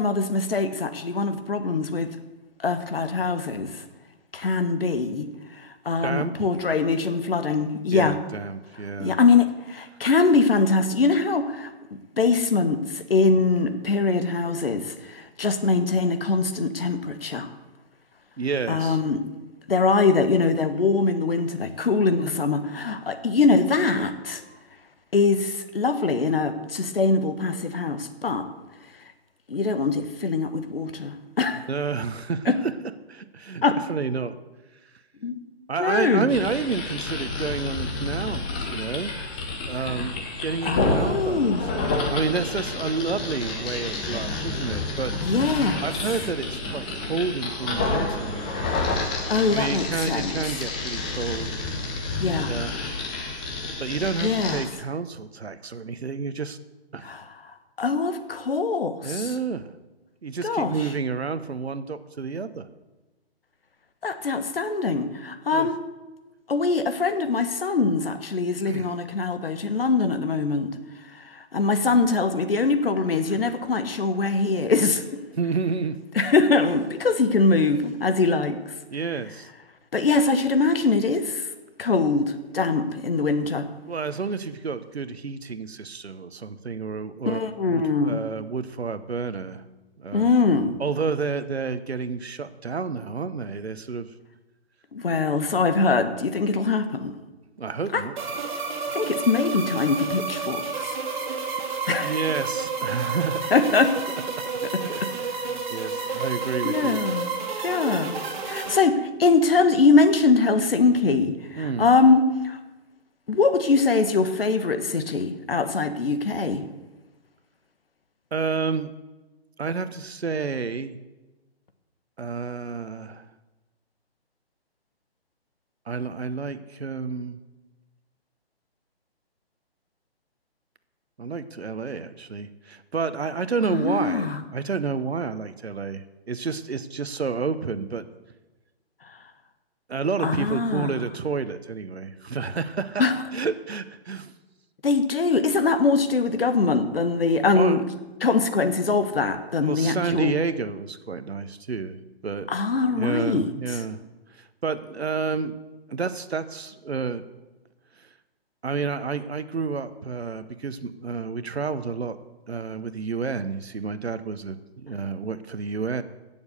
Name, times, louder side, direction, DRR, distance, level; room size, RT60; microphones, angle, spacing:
voice 1, 0.0-2.1 2.6-3.8 4.3-5.3 5.6-8.1 9.0-11.7 12.2-17.5 18.7-19.2 19.7-24.4 25.1-28.5 29.5-31.6 32.5-32.6 33.6-33.7 35.2-35.4 35.8-36.3 39.8-40.1 40.6-41.7 45.2-45.8 49.3-50.4 52.2-52.5 54.2-54.6 57.0-57.2 57.8-59.3 60.4-60.7 64.0-65.8 66.5-70.7 71.2-75.0 76.1-78.7 79.9-81.5 81.8-83.7 87.2-88.2 90.1-90.7 94.9-97.1 97.9-98.0 98.9-101.0 101.9-102.1 103.5-104.0 104.6-104.7 106.6-107.3 107.6-112.6 113.3-116.6 133.7-134.4 140.2-141.0 143.0-143.2 144.8-147.8 148.2-150.3 152.5-153.4, left 4 dB, 60° left, 9 dB, 1.4 m, -22 dB
voice 2, 6.0-6.5 7.9-9.2 18.4-19.0 24.3-24.6 31.7-32.7 33.1-33.6 33.9-34.4 35.7-39.1 39.7-41.5 42.1-45.1 45.8-48.6 49.5-51.5 52.4-52.7 53.8-56.6 56.9-57.1 59.0-59.7 60.2-62.7 65.5-65.7 68.7-68.9 71.9-72.0 75.4-76.0 78.9-79.5 83.9-89.6 90.0-90.3 90.8-94.1 97.6-98.4 102.0-103.5 104.8-107.0 111.6-111.9 118.3-118.9 119.6-121.0 122.2-123.3 125.9-127.4 131.2-138.0 139.9-143.0 143.3-144.3 147.5-147.8 149.6-152.5 152.9-154.0 154.3-155.5 155.9-157.2 158.0-158.1 158.6-162.2 162.5-166.0, right 5 dB, 75° right, 12 dB, 1.0 m, -30 dB
sound 1, 36.3-54.6, left 3 dB, 10° left, 0.5 m, -29 dB
Fixed-wing aircraft airplane, 43.1-49.6, right 3 dB, 10° right, 1.2 m, -39 dB
sound 2, 98.2-108.8, right 4 dB, 45° right, 2.6 m, -30 dB
16.0 x 7.1 x 6.9 m, 1.1 s
figure-of-eight pair, 140°, 32 cm